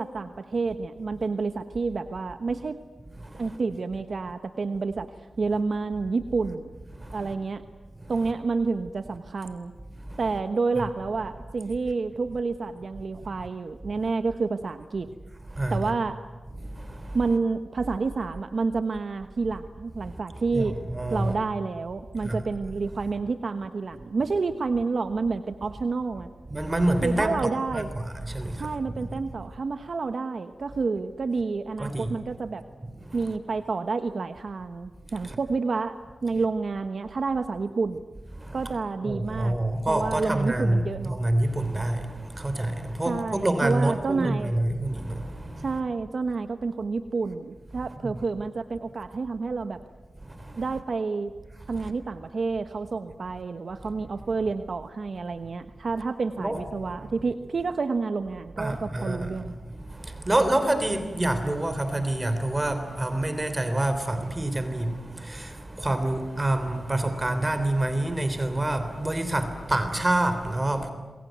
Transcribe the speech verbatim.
ต่างประเทศเนี่ยมันเป็นบริษัทที่แบบว่าไม่ใช่อังกฤษหรืออเมริกาแต่เป็นบริษัทเยอรมันญี่ปุ่นอะไรเงี้ยตรงเนี้ยมันถึงจะสำคัญแต่โดยหลักแล้วอะสิ่งที่ทุกบริษัทยังรีควายอยู่แน่ๆก็คือภาษาอังกฤษแต่ว่ามันภาษาที่สามอะมันจะมาทีหลังหลังจากที่เราได้แล้วมันจะเป็น requirement ที่ตามมาทีหลังไม่ใช่ requirement หรอกมันเหมือนเป็น optional อ่ะมันมันเหมือนเป็นแต้มต่อมากกว่าใช่ไหมใช่มันเป็นแต้มต่อถ้าถ้าเราได้ก็คือก็ดีอนาคตมันก็จะแบบมีไปต่อได้อีกหลายทางอย่างพวกวิศวะในโรงงานเนี้ยถ้าได้ภาษาญี่ปุ่นก็จะดีมากเพราะว่าโรงงานญี่ปุ่นมันเยอะเนาะโรงงานญี่ปุ่นได้เข้าใจพวกพวกโรงงานรถเจ้านายใช่เจ้านายก็เป็นคนญี่ปุ่นถ้าเผลอๆมันจะเป็นโอกาสให้ทำให้เราแบบได้ไปทำงานที่ต่างประเทศเขาส่งไปหรือว่าเขามีออฟเฟอร์เรียนต่อให้อะไรเงี้ยถ้าถ้าเป็นสายวิศวะที่พี่พี่ก็เคยทำงานโรงงานก็พอรู้เรื่องแล้วแล้วพอดีอยากรู้ว่าครับพอดีอยากรู้ว่าไม่แน่ใจว่าฝั่งพี่จะมีความรู้ประสบการณ์ด้านนี้ไหมในเชิงว่าบริษัทต่างชาติแล้ว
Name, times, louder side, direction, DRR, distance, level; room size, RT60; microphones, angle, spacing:
voice 1, 0.0-2.8 3.4-5.1 5.4-6.6 7.1-7.6 8.1-9.7 10.2-15.1 15.7-16.2 17.1-20.8 21.1-26.3 27.0-27.9 28.5-32.6 33.1-36.0 36.2-38.0 38.5-39.6 39.9-41.2 43.1-44.5 45.6-49.8 50.6-51.3 51.7-59.6, right 4 dB, 65° right, 9 dB, 1.2 m, -29 dB
voice 2, 3.1-3.6 6.9-7.2 8.0-8.1 9.9-10.2 15.5-15.9 16.6-17.2 20.1-20.2 20.5-21.3 22.2-22.5 26.5-29.2 31.8-32.1 32.8-33.4 35.1-35.4 38.3-38.7 39.0-45.8 48.0-48.1 50.2-50.6 51.7-51.9 56.4-56.6 58.6-70.9, right 1 dB, 25° right, 9 dB, 3.3 m, -28 dB
27.5 x 23.0 x 9.3 m, 1.3 s
wide cardioid pair, 70°, 0 cm